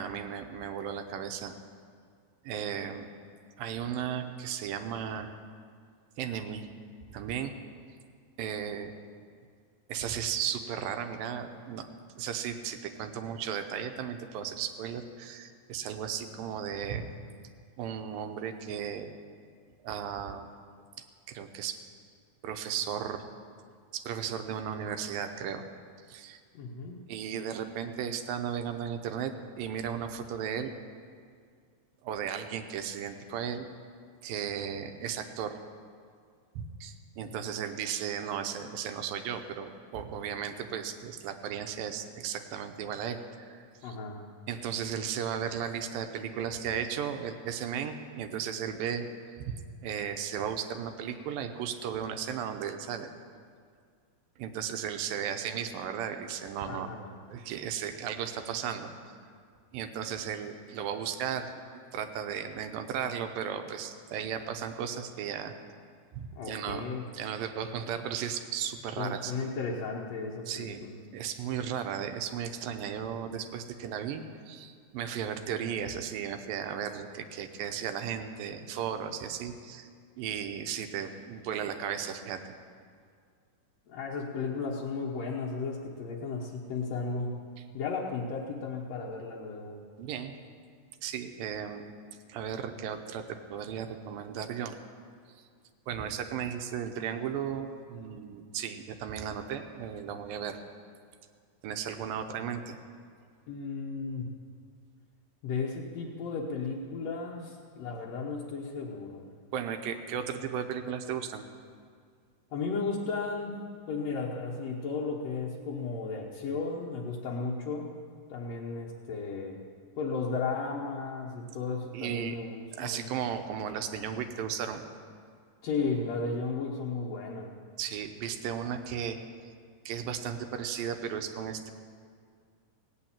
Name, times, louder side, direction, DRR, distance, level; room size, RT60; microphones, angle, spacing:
voice 1, 0.0-1.5 2.4-3.1 3.6-5.3 6.2-6.7 7.1-7.5 8.4-8.9 9.9-11.9 12.2-17.1 17.8-19.1 19.8-20.5 21.3-21.8 22.4-23.2 23.9-25.6 26.1-26.4 27.1-30.7 32.0-33.7 34.2-35.6 36.6-44.0 44.5-49.1 49.4-53.1 54.4-56.9 57.3-58.9 59.7-65.5 66.1-66.8 67.1-69.3 70.5-70.9 71.1-79.9 80.2-82.4 90.0-90.3 91.0-91.8 92.3-94.8 95.9-100.6 101.6-102.8 109.5-111.4 121.9-122.4 122.7-124.8 127.8-129.2 129.9-131.7, right 8 dB, 85° right, 7 dB, 2.6 m, -35 dB
voice 2, 26.5-27.0 37.3-37.5 43.8-44.2 56.7-57.0 66.4-67.0 69.0-70.9 83.9-87.3 87.7-89.8 103.5-104.3 105.4-109.2 112.5-113.6 113.9-117.9 118.3-119.6 120.0-123.0 125.6-127.5, left 4 dB, 60° left, -4 dB, 2.0 m, -34 dB
17.5 x 8.8 x 8.8 m, 2.1 s
omnidirectional pair, 4.0 m